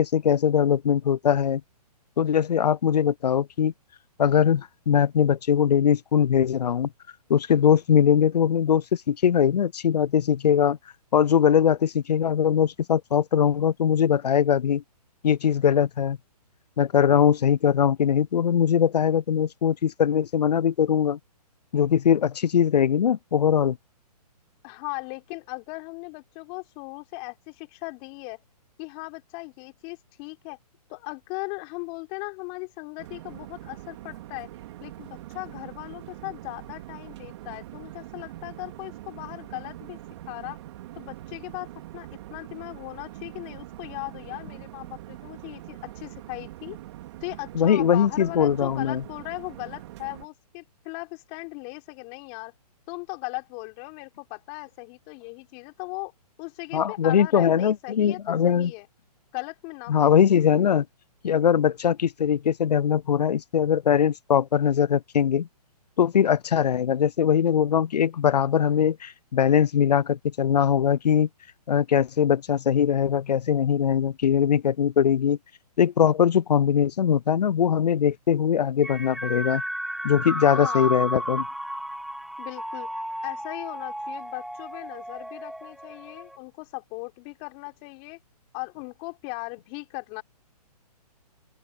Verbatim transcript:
से कैसे डेवलपमेंट होता है। तो जैसे आप मुझे बताओ कि अगर मैं अपने बच्चे को डेली स्कूल भेज रहा हूँ तो उसके दोस्त मिलेंगे तो वो अपने दोस्त से सीखेगा ही ना, अच्छी बातें सीखेगा। और जो गलत बातें सीखेगा, अगर मैं उसके साथ सॉफ्ट रहूंगा तो मुझे बताएगा भी कि ये चीज़ गलत है, मैं कर रहा हूँ सही कर रहा हूँ कि नहीं। तो अगर मुझे बताएगा तो मैं उसको वो चीज़ करने से मना भी करूंगा, जो कि फिर अच्छी चीज़ रहेगी ना ओवरऑल। हाँ, लेकिन अगर हमने बच्चों को शुरू से ऐसी शिक्षा दी है कि हाँ बच्चा ये चीज ठीक है, तो अगर हम बोलते हैं ना हमारी संगति का बहुत असर पड़ता है, लेकिन बच्चा घर वालों के साथ ज्यादा टाइम देता है, तो मुझे ऐसा लगता है अगर कोई इसको बाहर गलत भी सिखा रहा, तो बच्चे के पास अपना इतना दिमाग होना चाहिए कि नहीं, उसको याद हो यार मेरे माँ बाप ने तो मुझे ये चीज अच्छी सिखाई थी, तो ये अच्छा वही होगा। वही बाहर चीज़ वाला बोल रहा जो हूँ मैं। गलत बोल रहा है वो गलत है, वो उसके खिलाफ स्टैंड ले सके, नहीं यार तुम तो गलत बोल रहे हो, मेरे को पता है सही तो यही चीज है, तो वो उस जगह हाँ पे वही अड़ा तो रहे, है ना नहीं सही कि है तो अगर, सही है, गलत में ना हाँ वही फंसे। चीज है ना कि अगर बच्चा किस तरीके से डेवलप हो रहा है इस पे अगर पेरेंट्स प्रॉपर नजर रखेंगे तो फिर अच्छा रहेगा। जैसे वही मैं बोल रहा हूँ कि एक बराबर हमें बैलेंस मिला करके चलना होगा कि अ, कैसे बच्चा सही रहेगा कैसे नहीं रहेगा, केयर भी करनी पड़ेगी। तो एक प्रॉपर जो कॉम्बिनेशन होता है ना वो हमें देखते हुए आगे बढ़ना पड़ेगा, जो कि ज्यादा सही हाँ रहेगा तब। बिल्कुल, ऐसा ही होना चाहिए, बच्चों पे नजर भी रखनी चाहिए, उनको सपोर्ट भी करना चाहिए और उनको प्यार भी करना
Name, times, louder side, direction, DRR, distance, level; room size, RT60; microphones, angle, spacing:
voice 1, 0.0-1.6 2.2-3.7 4.2-6.9 7.3-10.8 11.1-14.8 15.2-16.2 16.8-21.2 21.7-23.8 47.5-49.0 56.7-58.7 59.9-60.9 61.2-65.5 66.0-71.3 71.7-75.4 75.8-79.6 80.0-81.5, left 8 dB, 80° left, 0.6 m, -21 dB
voice 2, 24.6-28.4 28.8-30.6 30.9-34.5 34.8-40.0 40.3-40.6 41.0-46.8 47.2-52.5 52.9-56.1 56.4-58.2 58.5-58.9 59.3-59.9 80.5-80.9 82.4-82.9 83.2-88.2 88.5-90.2, left 32 dB, 30° left, 4.0 m, -38 dB
sound 1, 33.0-50.3, right 15 dB, 45° right, 3.7 m, -43 dB
sound 2, 78.8-86.4, equal, ahead, 4.1 m, -33 dB
open air
hypercardioid pair, 140°, 20 cm